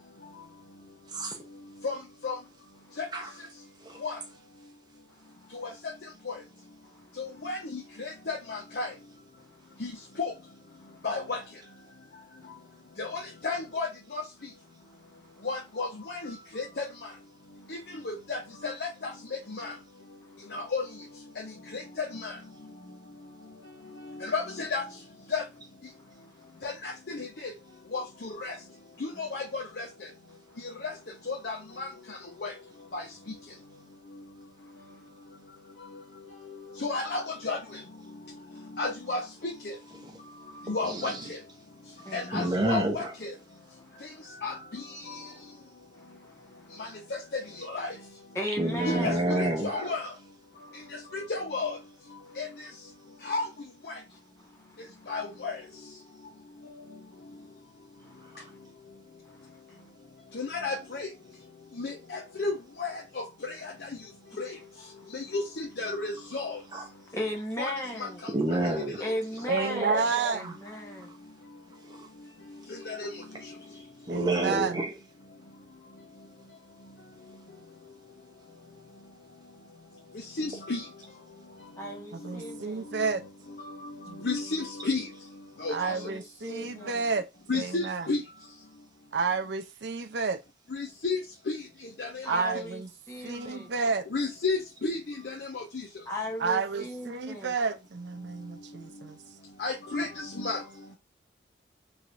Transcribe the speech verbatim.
From, from Genesis one to a certain point, so when he created mankind, he spoke by working. The only time God did not speak was when he created man. Even with that, he said, let us make man in our own image. And he created man. And the Bible said that, that he, the next thing he did was to rest. Do you know why God rested? He rested so that man can work by speaking. So I love what you are doing. As you are speaking, you are working. And as Amen. You are working, things are being manifested in your life. Amen. In the spiritual world, in the spiritual world, it is how we work is by words. Tonight I pray, may every word of prayer that you've prayed, may you see the results. Amen. Amen. Amen. Amen. In the name of Jesus. Amen. Receive speed. I receive it. Receive speed. No, I receive it. Receive Amen. Speed. I receive it. Receive speed in the name I of Jesus. Receive it. Receive speed in the name of Jesus. I receive, I receive it. it in the name of Jesus. I pray this month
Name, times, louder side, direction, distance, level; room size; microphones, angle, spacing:
voice 1, 7.2-8.9 9.8-9.9 10.2-10.3 11.0-11.4 13.0-13.1 13.4-13.9 14.1-14.2 15.4-16.6 18.1-18.7 19.6-19.7 20.5-20.8 22.0-22.3 24.3-24.9 25.3-25.4 26.6-26.9 27.9-28.5 29.0-29.8 30.8-30.9 31.3-31.9 32.4-32.5 32.9-33.0 36.8-37.6 38.8-39.2 40.7-41.1 42.1-42.8 44.4-44.5 47.3-47.4 47.7-47.9 49.0-50.0 51.1-51.8 52.4-52.5 53.3-53.4 55.1-55.5 60.4-61.1 61.8-62.9 65.3-66.6 67.6-67.7 72.9-73.1 80.4-80.8 84.2-85.0 85.6-85.7 87.5-88.2 90.7-91.2 91.5-91.6 92.0-92.1 94.1-95.0 95.2-95.6 99.6-100.1 100.4-100.6, left 3 dB, 65° left, 0.6 m, -31 dB
voice 2, 40.8-41.3 42.3-43.1 48.6-49.9 65.9-66.0 66.7-66.9 68.3-69.0 69.5-70.3 74.1-74.9, right 2 dB, 25° right, 0.6 m, -29 dB
voice 3, 42.0-42.7 43.8-44.3 46.0-46.3 46.6-46.8 48.3-49.3 50.7-50.8 52.3-52.4 54.7-54.8 58.0-58.2 67.1-68.2 69.0-70.0 70.3-71.1 72.7-72.9 73.4-73.9 81.8-82.8 85.8-87.0 92.2-92.8 93.1-93.7 96.1-97.5, left 1 dB, 15° left, 0.9 m, -37 dB
voice 4, 69.5-70.6 74.1-74.9 82.1-83.2 84.1-84.3 85.7-87.3 87.5-88.1 89.1-90.4 92.3-92.9 93.2-94.1 96.4-99.2, right 4 dB, 80° right, 0.5 m, -30 dB
3.2 x 2.9 x 2.5 m
head